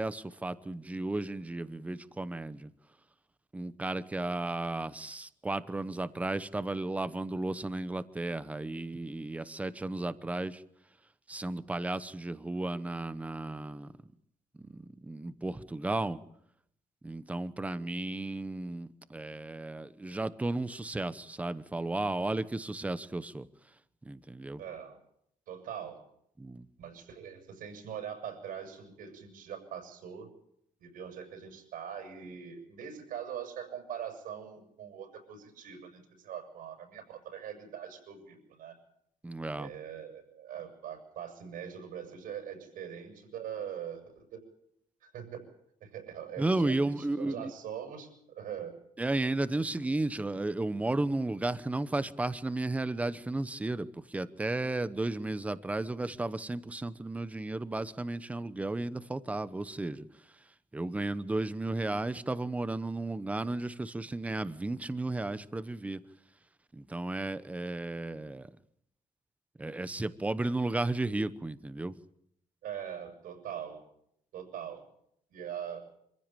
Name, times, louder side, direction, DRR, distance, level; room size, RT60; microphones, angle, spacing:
voice 1, 0.0-2.7 3.5-10.6 11.3-13.9 14.6-16.2 17.0-23.5 24.0-24.6 26.4-26.7 39.2-39.7 46.4-47.5 49.0-60.1 60.7-66.0 66.7-68.5 69.6-71.9, right 2 dB, 10° right, 14 dB, 0.9 m, -34 dB
voice 2, 24.6-25.0 25.5-26.0 26.8-30.3 30.8-38.8 39.6-44.4 45.0-45.5 45.8-48.7 72.6-73.8 74.3-74.8 75.3-75.9, right 8 dB, 80° right, 5 dB, 7.5 m, -42 dB
26.5 x 15.5 x 9.1 m, 0.74 s
cardioid pair, 165°, 14 cm